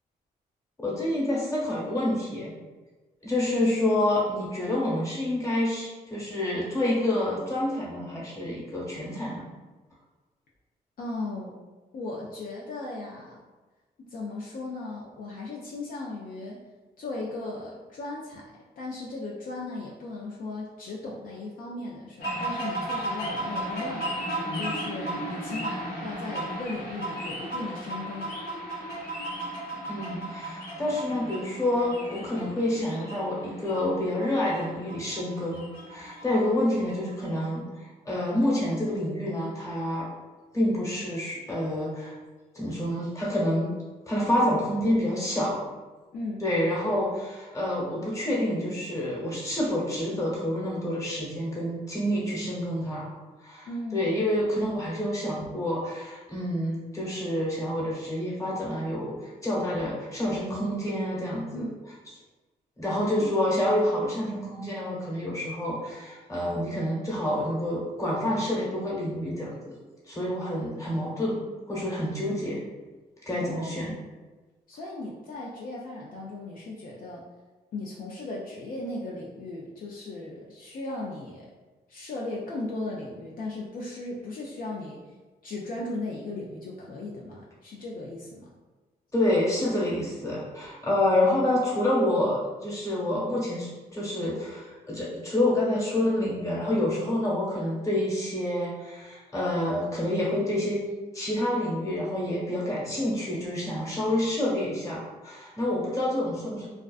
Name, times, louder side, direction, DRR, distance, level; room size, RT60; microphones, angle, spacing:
voice 1, 0.8-2.6 3.2-9.5 29.9-40.1 40.5-42.2 42.5-43.7 44.1-45.6 46.4-53.1 53.4-61.7 62.8-69.8 70.1-71.4 71.7-72.6 73.3-73.9 89.1-100.8 101.1-106.7, left 1 dB, 20° left, -6 dB, 1.0 m, -28 dB
voice 2, 11.0-11.5 11.9-13.4 14.0-16.6 17.0-18.5 18.8-28.3 46.1-46.4 53.6-54.0 61.5-61.8 63.2-63.3 73.4-74.0 74.7-77.2 77.7-81.5 81.9-85.1 85.4-88.5, left 2 dB, 60° left, -3 dB, 0.4 m, -37 dB
sound 1, 22.2-37.4, right 1 dB, 85° left, 1.0 m, -35 dB
2.3 x 2.3 x 2.3 m, 1.2 s
cardioid pair, 70°, 16 cm